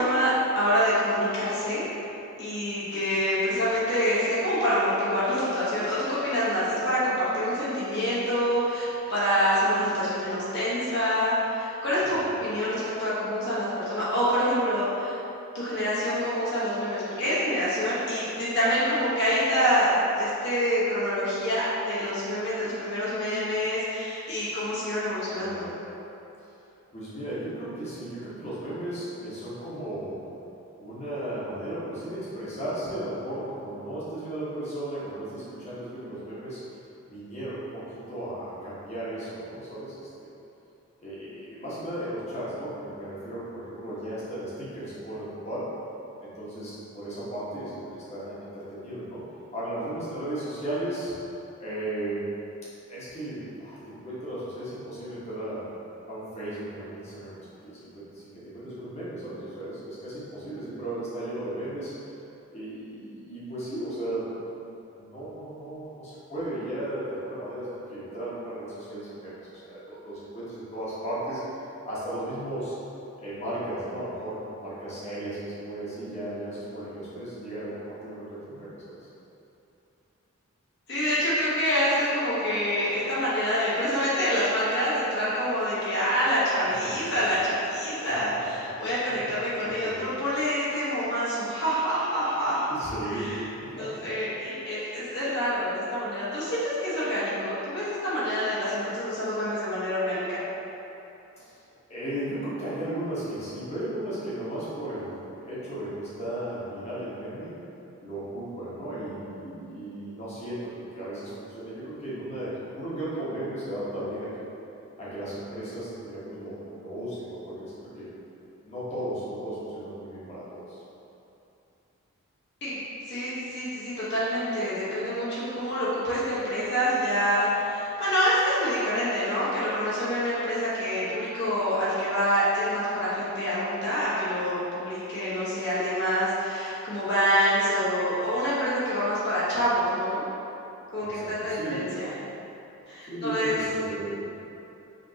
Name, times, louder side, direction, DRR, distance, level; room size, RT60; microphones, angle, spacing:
voice 1, 0.0-2.1 2.4-15.2 15.5-19.9 20.1-25.7 80.9-92.7 93.0-93.4 93.7-100.4 122.6-122.8 123.1-140.2 140.9-142.1 142.9-143.6, equal, 50° left, -10 dB, 1.1 m, -26 dB
voice 2, 12.0-12.4 25.4-25.6 26.9-30.2 30.8-36.6 37.1-40.3 41.0-45.7 46.2-49.2 49.5-51.1 51.6-52.2 52.9-55.6 56.1-61.9 62.5-64.2 64.5-64.7 64.9-72.7 73.2-79.1 86.5-87.0 88.1-88.7 89.3-89.4 89.6-90.1 92.7-94.1 101.4-101.6 101.9-107.6 108.0-114.4 115.0-118.1 118.6-120.8 141.0-141.9 143.1-144.3, right 1 dB, 30° left, -10 dB, 1.2 m, -35 dB
5.2 x 3.4 x 2.8 m, 2.9 s
head